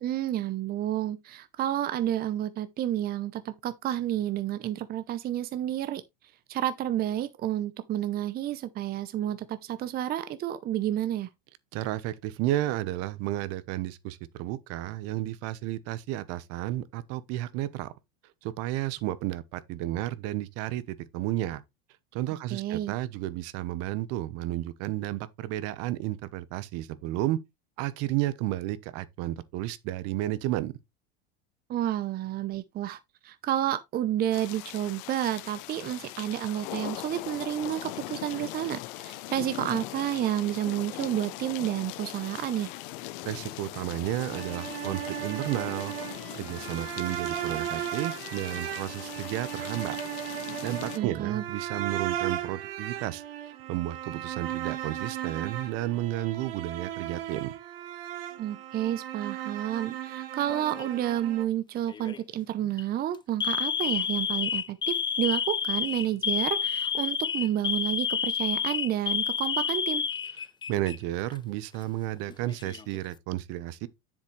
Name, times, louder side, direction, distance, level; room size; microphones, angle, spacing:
voice 1, 0.0-6.0 6.5-11.3 22.5-22.9 31.7-42.7 50.9-51.4 58.4-70.0, right 12 dB, 30° right, 0.7 m, -30 dB
voice 2, 11.7-17.9 18.4-21.6 22.1-27.4 27.8-30.7 43.2-45.9 46.3-50.0 50.3-53.2 53.7-57.5 70.7-73.9, right 15 dB, 55° right, 1.0 m, -32 dB
sound 1, 34.3-51.0, left 18 dB, 65° left, 0.7 m, -40 dB
sound 2, 44.3-61.4, right 12 dB, 80° right, 1.6 m, -36 dB
Alarm, 60.5-61.0 61.9-62.2 62.6-62.8 63.4-70.9 71.2-71.4 72.3-73.0, left 7 dB, 15° left, 0.4 m, -29 dB
7.4 x 7.3 x 3.1 m
supercardioid pair, 110°, 29 cm